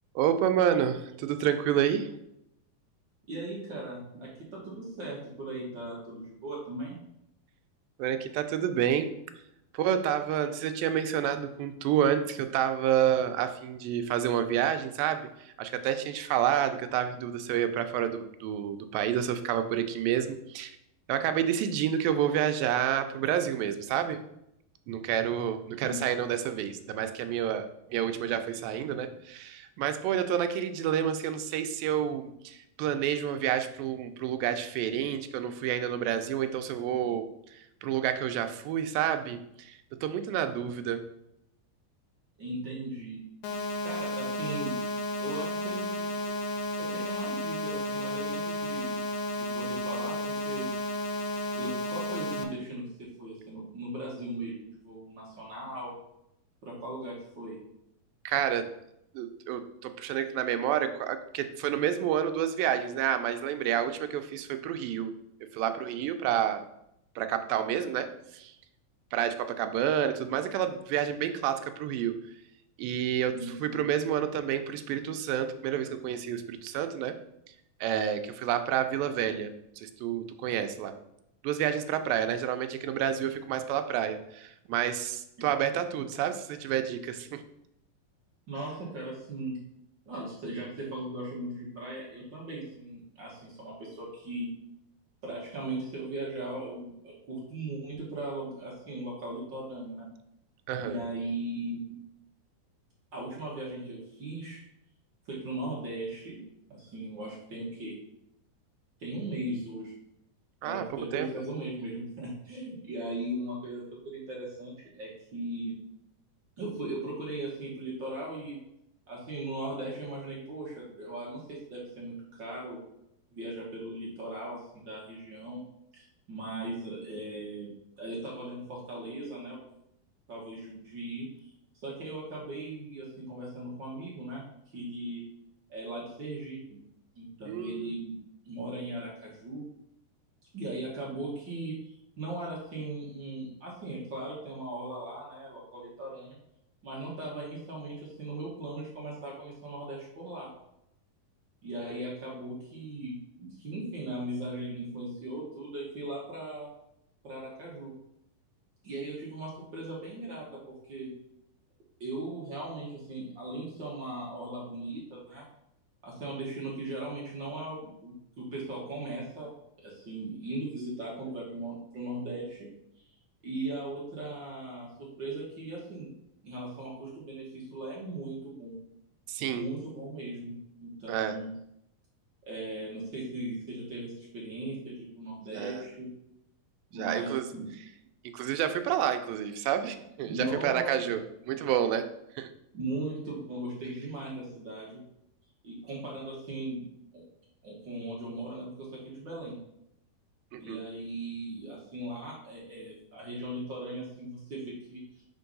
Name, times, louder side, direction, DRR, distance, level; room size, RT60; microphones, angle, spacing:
voice 1, 0.2-2.2 8.0-9.1 9.7-20.7 21.1-24.2 24.9-41.0 58.3-58.7 59.1-65.1 65.5-66.6 67.2-68.1 68.3-68.5 69.1-72.1 72.8-73.4 73.6-77.1 77.8-79.5 79.8-80.9 81.4-87.4 100.7-101.0 110.6-110.8 111.1-111.3 137.5-137.9 179.3-179.7 181.1-181.4 185.5-185.8 186.9-187.5 188.3-192.1 192.4-192.5 200.5-200.8, right 10 dB, 85° right, 8 dB, 2.4 m, -29 dB
voice 2, 3.3-7.0 25.8-26.0 42.4-43.2 43.8-44.8 45.2-46.3 46.8-49.0 49.3-50.7 51.5-52.8 53.2-55.9 56.6-57.6 73.3-73.8 88.5-89.6 90.1-94.5 95.2-96.9 97.2-100.1 100.8-101.8 103.1-104.6 105.2-106.4 106.7-108.0 109.0-109.9 110.6-115.8 116.6-118.6 119.1-122.8 123.3-125.6 125.9-127.7 128.0-129.6 130.3-134.4 134.7-135.2 135.7-136.8 137.1-138.1 138.4-139.6 140.5-146.4 146.8-150.5 151.6-156.7 157.2-157.9 158.8-161.1 162.0-165.4 166.0-169.5 169.8-172.7 173.4-174.9 175.2-176.1 176.4-178.8 179.5-180.5 180.8-181.5 182.4-186.1 186.9-187.7 190.2-191.1 192.7-195.0 195.6-196.9 197.1-197.2 197.6-199.6 200.6-205.0, right 2 dB, 50° right, -5 dB, 1.4 m, -38 dB
sound 1, 43.4-52.4, left 1 dB, 90° left, 2.4 m, -33 dB
5.1 x 4.5 x 5.3 m, 0.79 s
omnidirectional pair, 4.0 m